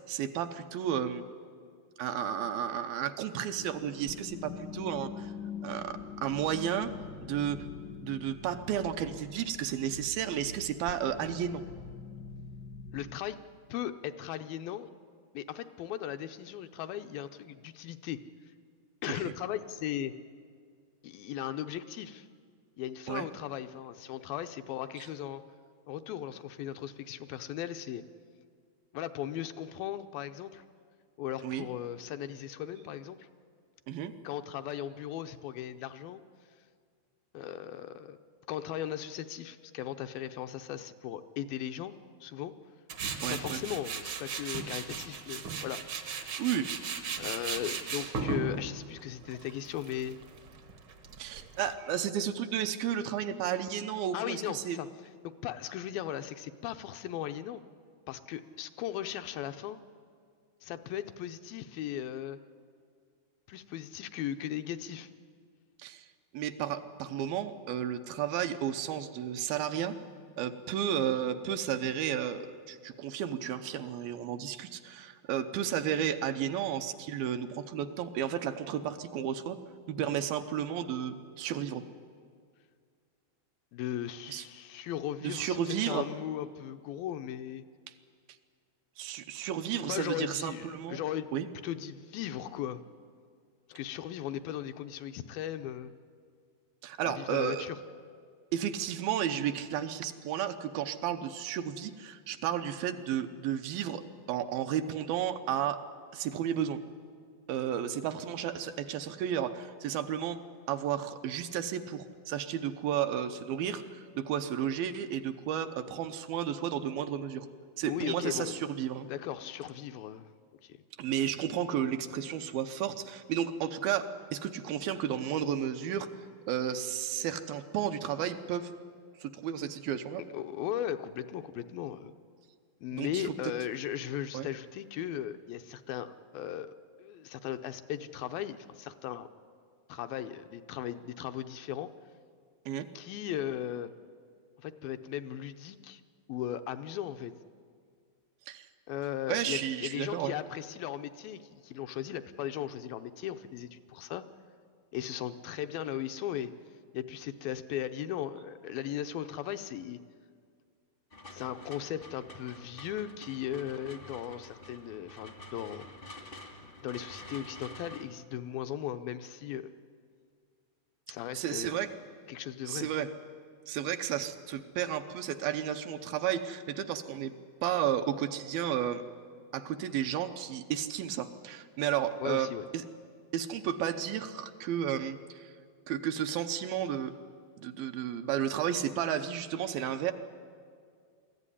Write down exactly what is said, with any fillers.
c'est pas plutôt euh, un, un, un, un compresseur de vie? Est-ce que c'est pas plutôt un, un, un moyen de de ne pas perdre en qualité de vie, puisque c'est nécessaire, mais est-ce que c'est pas euh, aliénant? Le travail peut être aliénant, mais en fait, pour moi, dans la définition du travail, il y a un truc d'utilité. Le travail, c'est... il a un objectif. Il y a une fin ouais. au travail. Enfin, si on travaille, c'est pour avoir quelque chose en, en retour. Lorsqu'on fait une introspection personnelle, c'est voilà, pour mieux se comprendre, par exemple, ou alors oui. pour euh, s'analyser soi-même, par exemple. Mm-hmm. Quand on travaille en bureau, c'est pour gagner de l'argent. Euh, quand on travaille en associatif, parce qu'avant tu as fait référence à ça, c'est pour aider les gens, souvent. Ouais, pas forcément, ouais. c'est pas que caritatif, mais voilà. Oui. Euh, donc, euh, je sais plus ce que c'était ta question, mais. Ah, c'était ce truc de est-ce que le travail n'est pas aliénant au Ah oui, non, c'est ça. Donc, pas, ce que je veux dire, voilà, c'est que c'est pas forcément aliénant, parce que ce qu'on recherche à la fin, ça peut être positif et euh, plus positif que, que négatif. Mais par, par moment, euh, le travail au sens de salariat euh, peut, euh, peut s'avérer, euh, tu, tu confirmes ou tu infirmes, hein, et on en discute, euh, peut s'avérer aliénant en ce qu'il euh, nous prend tout notre temps. Et en fait, la contrepartie qu'on reçoit nous permet simplement de survivre. De survivre, de survivre. C'est un mot un peu gros, mais... Su- survivre, Moi, ça veut dire dit, simplement... J'aurais oui. plutôt dit vivre, quoi. Parce que survivre, on n'est pas dans des conditions extrêmes... Euh... Alors, euh, effectivement, et je vais clarifier ce point-là, que quand je parle de survie, je parle du fait de, de vivre en, en répondant à ses premiers besoins. Euh, c'est pas forcément cha- être chasseur-cueilleur, c'est simplement avoir juste assez pour s'acheter de quoi euh, se nourrir, de quoi se loger et de quoi euh, prendre soin de soi dans de moindres mesures. C'est, oui, pour okay, moi, c'est bon. ça survivre. Hein. D'accord, survivre. Okay. Mais je comprends que l'expression soit forte. Mais donc, en tout cas, est-ce que tu confirmes que dans de moindres mesures, Euh, certains pans du travail peuvent se trouver dans cette situation-là? Ouais, complètement, complètement. Mais euh, je, je veux juste ouais. ajouter que euh, il y a certains, euh, certains aspects du travail, enfin certains travail, des, travail, des travaux différents, mmh. qui euh, en fait peuvent être même ludiques ou euh, amusants en fait. Euh, ouais, il y a, il y a des gens qui ouais. apprécient leur métier, et qui, qui l'ont choisi. La plupart des gens ont choisi leur métier, ont fait des études pour ça. Et ils se sentent très bien là où ils sont, et il n'y a plus cet aspect aliénant. L'aliénation au travail, c'est, c'est un concept un peu vieux qui, euh, dans certaines, enfin, dans, dans les sociétés occidentales, existe de moins en moins, même si euh, ça reste c'est, c'est euh, vrai, quelque chose de vrai. C'est vrai. C'est vrai que ça se perd un peu, cette aliénation au travail, mais peut-être parce qu'on n'est pas euh, au quotidien euh, à côté des gens qui estiment ça. Mais alors, ouais, euh, aussi, ouais. est- Est-ce qu'on peut pas dire que, euh, que, que ce sentiment de, de, de, de bah, le travail c'est pas la vie, justement, c'est l'inverse?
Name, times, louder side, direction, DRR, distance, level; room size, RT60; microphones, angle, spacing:
voice 1, 0.1-1.2 2.0-5.3 5.6-6.9 7.2-7.7 8.0-11.6 19.2-19.3 23.1-23.3 31.4-31.7 33.9-34.1 43.2-43.6 46.4-46.7 51.2-54.8 65.8-66.1 66.3-69.9 70.4-79.6 79.9-81.8 84.3-84.4 85.2-86.1 87.9-88.0 89.0-91.0 91.3-91.5 96.8-97.7 98.5-104.0 104.3-105.8 106.1-106.8 107.5-110.4 110.7-117.5 117.8-119.1 121.0-126.1 126.5-128.7 129.2-130.2 132.9-133.3 134.3-134.5 142.7-142.9 148.5-148.7 149.3-150.4 171.3-171.9 172.7-173.1 173.7-177.3 177.6-179.0 179.5-182.8 183.3-185.5 185.9-187.1 187.6-190.1, right 10 dB, 80° right, 8 dB, 2.6 m, -33 dB
sound 1, 3.6-13.2, left 5 dB, 60° left, 1.3 m, -44 dB
voice 2, 12.9-13.4 13.7-14.9 15.3-18.2 19.0-20.1 21.0-22.3 22.8-25.4 25.9-28.0 28.9-30.6 31.2-33.3 34.2-36.2 37.3-38.2 38.5-42.5 43.3-46.4 47.2-50.2 54.1-54.9 55.2-57.6 58.1-59.8 60.6-62.4 63.5-65.1 83.7-87.6 89.9-91.3 91.6-92.8 93.7-95.9 97.0-97.8 117.9-118.7 119.1-120.3 120.6-120.8 130.3-132.1 132.8-139.3 139.9-141.9 143.0-143.9 144.6-146.0 146.3-147.3 148.9-154.2 154.9-156.5 156.9-160.0 161.3-165.9 166.8-169.7 171.1-171.8 172.3-172.9 182.2-182.7, left 11 dB, 80° left, 9 dB, 2.4 m, -37 dB
Tools, 42.9-51.7, right 4 dB, 60° right, 1.4 m, -37 dB
sound 2, 161.1-168.0, left 1 dB, 35° left, 0.8 m, -48 dB
22.0 x 14.5 x 9.9 m, 2.1 s
omnidirectional pair, 4.3 m